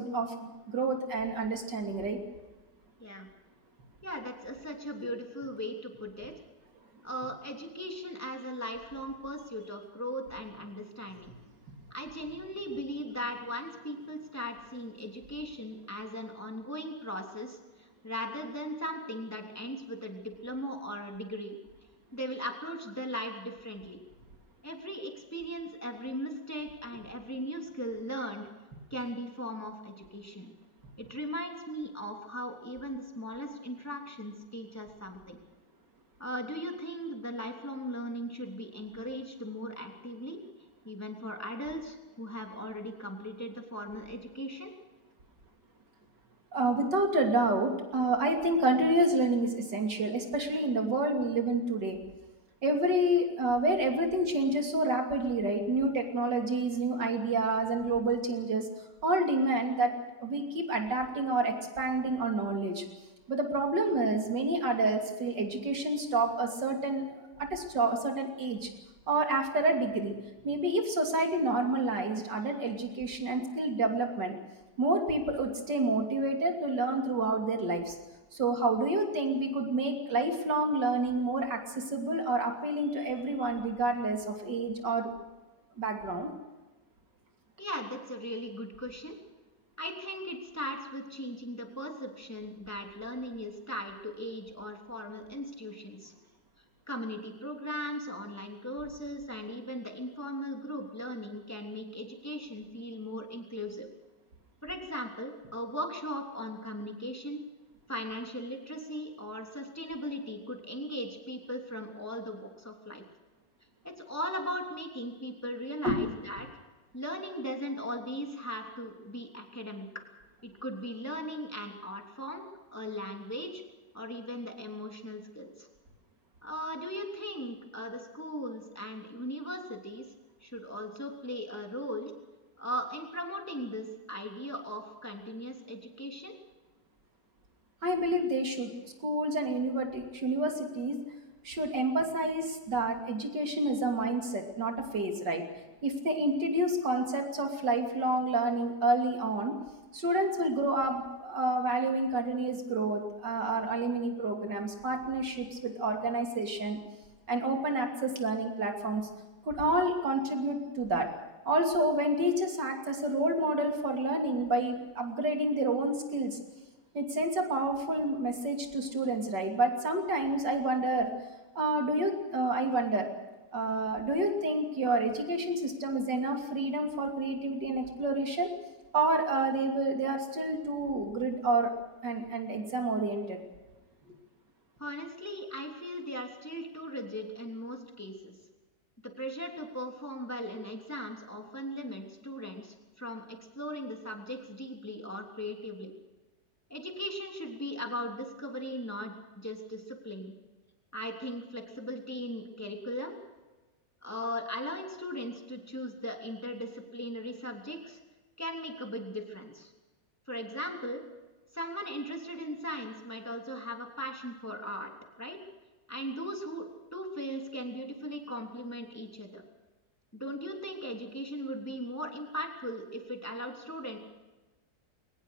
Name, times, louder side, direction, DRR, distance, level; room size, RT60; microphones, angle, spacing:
voice 1, 0.0-2.2 46.5-52.0 52.6-58.7 59.0-59.9 60.2-62.8 63.3-67.1 67.4-68.7 69.1-70.1 70.4-74.4 74.8-78.0 78.3-85.1 85.8-86.3 115.8-116.0 137.8-138.7 139.0-141.0 141.4-145.4 145.8-149.6 149.9-156.8 157.3-159.0 159.5-161.1 161.5-166.4 166.9-171.1 171.6-173.1 173.5-178.5 178.9-181.7 182.0-183.4, right 2 dB, 75° right, 3 dB, 3.5 m, -29 dB
voice 2, 4.0-6.3 7.0-11.3 11.9-21.6 22.1-24.0 24.6-28.5 28.9-30.5 31.0-35.4 36.2-40.4 40.8-44.7 87.6-89.2 89.8-96.1 96.9-103.9 104.6-107.4 107.9-113.0 113.8-116.5 116.9-119.9 120.4-122.4 122.7-123.6 123.9-125.7 126.4-130.0 130.4-132.1 132.6-136.3 184.8-188.3 189.2-195.9 196.7-200.3 200.9-203.1 204.0-208.0 208.4-209.7 210.3-211.0 211.5-214.9 215.2-215.4 215.9-216.7 216.9-219.4 220.1-224.0, equal, 10° left, 2 dB, 3.1 m, -38 dB
22.0 x 20.0 x 6.6 m, 1.1 s
omnidirectional pair, 1.9 m